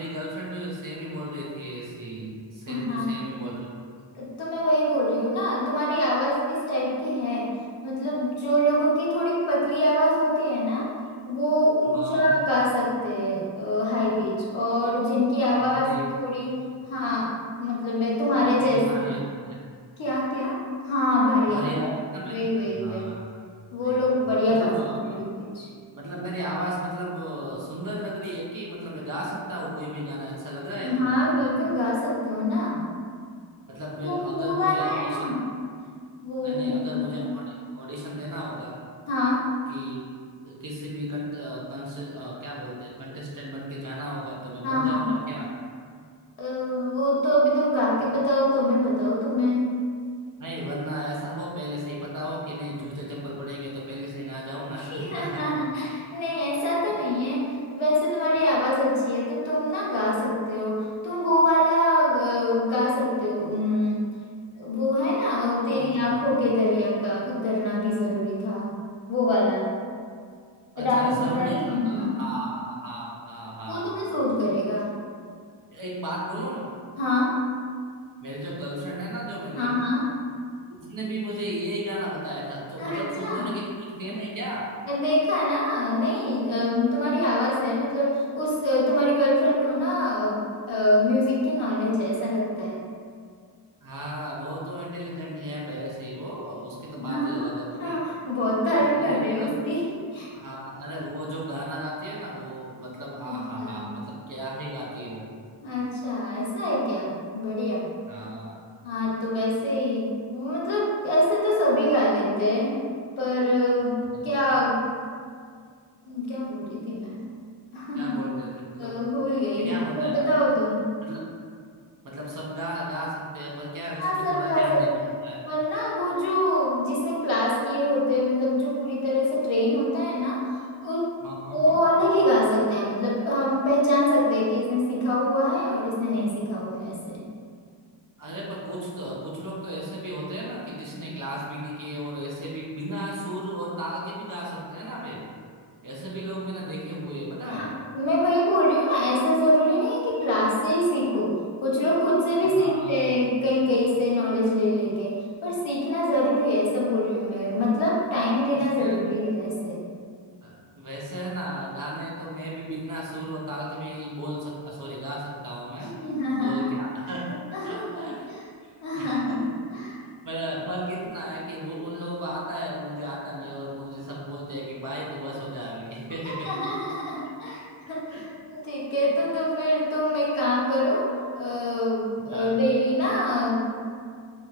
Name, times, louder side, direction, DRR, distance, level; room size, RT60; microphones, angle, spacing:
voice 1, 0.0-3.7 11.9-12.3 15.4-16.1 16.8-16.9 18.6-19.6 21.5-23.3 23.8-24.0 24.5-25.2 25.9-31.3 33.7-35.4 36.4-38.8 39.7-40.0 40.4-45.5 50.4-55.5 56.9-57.0 65.7-66.2 70.7-74.0 75.7-76.7 78.2-79.8 80.8-84.7 93.8-98.0 98.7-99.5 100.3-105.3 108.1-108.6 114.1-114.6 117.9-118.9 119.6-120.1 121.0-121.3 122.0-124.9 125.2-125.4 131.2-131.8 138.2-145.2 145.8-147.7 152.4-153.2 158.5-159.0 160.4-166.0 166.3-168.3 168.6-169.5 170.2-176.6 178.1-178.3 179.0-179.1 182.3-182.5, equal, 45° right, -4 dB, 0.7 m, -34 dB
voice 2, 2.7-3.1 4.2-7.5 7.8-10.9 11.2-16.5 16.9-17.3 17.6-19.0 20.0-20.6 20.8-21.7 22.2-23.1 23.7-24.7 25.1-25.7 30.8-32.8 34.0-35.4 36.2-37.0 39.1-39.5 44.6-45.1 46.4-49.6 54.8-57.4 57.7-64.0 64.6-68.7 69.1-69.7 70.8-72.2 73.7-74.9 77.0-77.4 79.5-80.0 82.8-83.5 84.9-92.8 96.9-97.5 97.8-99.8 100.1-100.3 103.2-103.9 105.6-107.9 108.8-112.8 113.2-114.0 114.2-114.8 116.1-117.2 117.7-118.1 118.8-120.8 124.0-125.1 125.4-131.1 131.5-137.2 147.4-147.7 147.9-155.1 155.4-159.8 165.8-166.7 167.5-168.0 168.8-169.4 169.8-170.0 176.2-178.1 178.5-181.1 181.3-183.6, left 1 dB, 80° left, -5 dB, 0.8 m, -24 dB
3.0 x 2.9 x 2.3 m, 2.1 s
wide cardioid pair, 105°, 47 cm